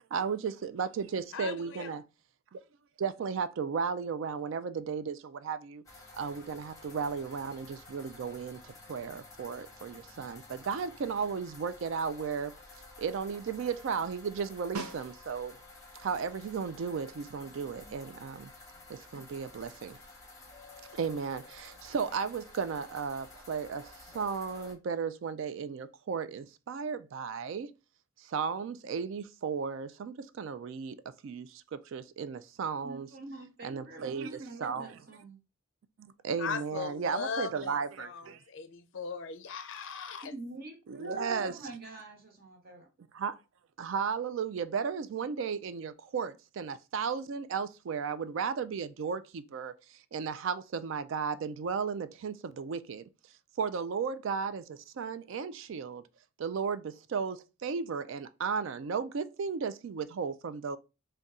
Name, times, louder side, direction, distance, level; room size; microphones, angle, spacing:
voice 1, 0.1-2.0 2.5-2.6 3.0-5.9 6.1-12.5 13.0-15.6 16.0-18.5 18.9-20.0 20.9-27.7 28.2-33.1 33.6-35.0 36.0-38.4 40.9-41.7 43.1-43.4 43.8-53.1 53.6-56.1 56.4-60.8, right 6 dB, 60° right, 0.3 m, -35 dB
voice 2, 1.3-1.9 36.4-40.3, left 6 dB, 55° left, 0.4 m, -39 dB
sound 1, 5.9-24.7, left 2 dB, 15° left, 0.9 m, -52 dB
Snare drum, 14.7-15.7 20.1-20.2, right 4 dB, 85° right, 0.7 m, -42 dB
voice 3, 32.8-35.4 40.2-42.9, right 2 dB, 45° right, 1.1 m, -44 dB
4.0 x 2.2 x 3.6 m
head